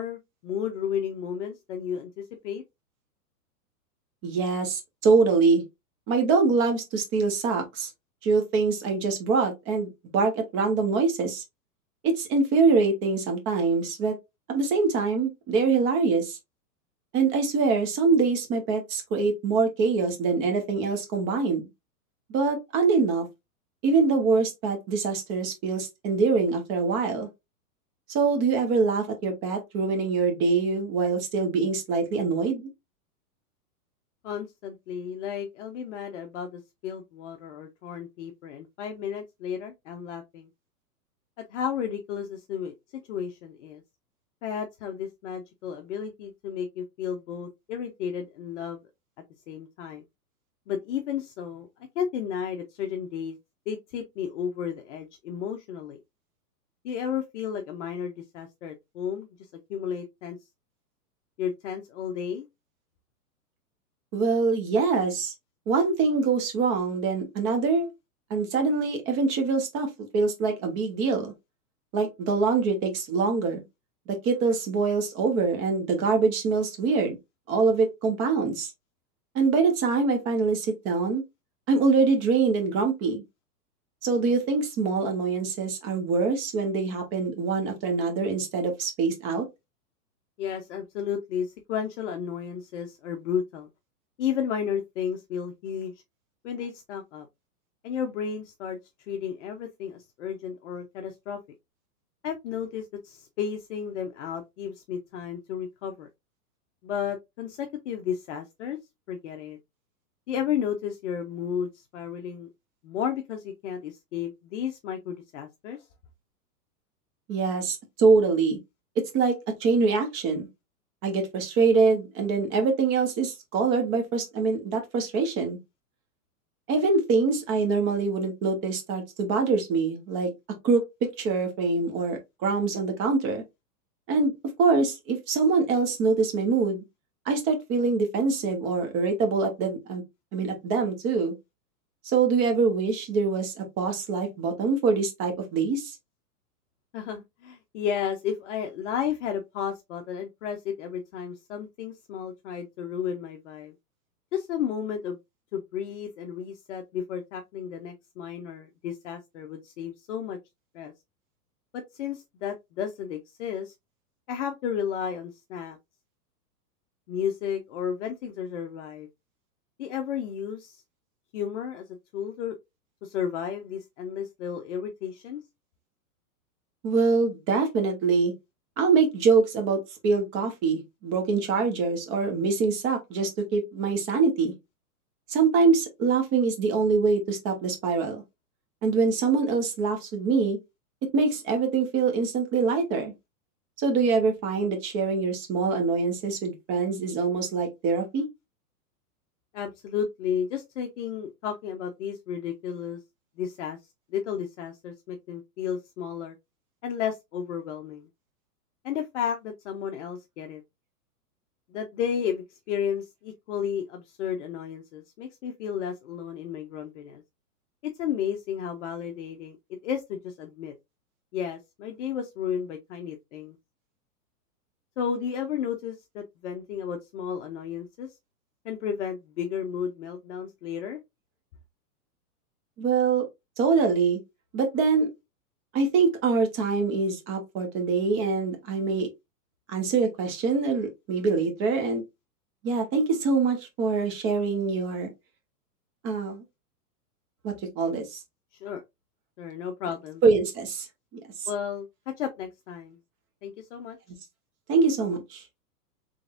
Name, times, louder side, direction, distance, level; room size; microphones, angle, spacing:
voice 1, 0.0-2.6 34.2-40.5 41.5-42.7 43.1-43.8 44.4-48.8 49.5-50.0 50.7-51.7 52.0-53.4 53.7-56.0 56.8-59.3 59.7-60.4 61.4-62.5 90.4-93.7 94.2-95.9 96.4-97.3 97.8-101.4 102.2-106.1 106.8-108.8 109.1-109.6 110.3-112.5 112.8-115.9 146.9-153.7 154.3-155.2 155.5-160.4 160.7-160.9 161.7-163.7 164.3-165.8 167.1-169.1 169.8-170.8 171.3-171.8 172.1-172.6 173.0-175.4 199.5-203.0 203.4-203.8 204.1-206.4 206.8-208.1 208.8-210.6 211.7-217.2 217.8-220.7 221.3-223.6 225.0-228.2 228.6-231.0 248.6-248.8 249.4-250.2 251.5-251.9 252.2-253.0 253.4-254.0, left 8 dB, 50° left, 0.7 m, -33 dB
voice 2, 4.2-5.6 6.1-7.9 8.2-11.4 12.0-14.1 14.5-16.4 17.1-21.7 22.3-23.3 23.8-27.3 28.1-32.7 64.1-65.3 65.7-67.9 68.3-69.9 70.1-71.3 71.9-73.6 74.1-77.2 77.5-78.7 79.3-81.2 81.7-83.2 84.0-89.4 117.3-118.6 119.1-120.5 121.0-125.6 126.7-130.3 130.6-133.4 134.1-134.3 134.6-136.8 137.3-140.0 140.3-141.3 142.0-146.0 176.8-178.3 178.8-179.8 180.0-184.5 185.3-188.2 188.8-190.6 191.1-193.1 193.8-198.2 232.8-233.3 233.6-234.2 234.5-235.1 235.7-239.1 239.7-242.0 242.6-245.1 246.0-246.4 247.4-248.2 250.2-250.9 251.1-251.5 254.7-255.4, right 4 dB, 25° right, 1.1 m, -24 dB
3.8 x 3.4 x 2.4 m
hypercardioid pair, 150°, 47 cm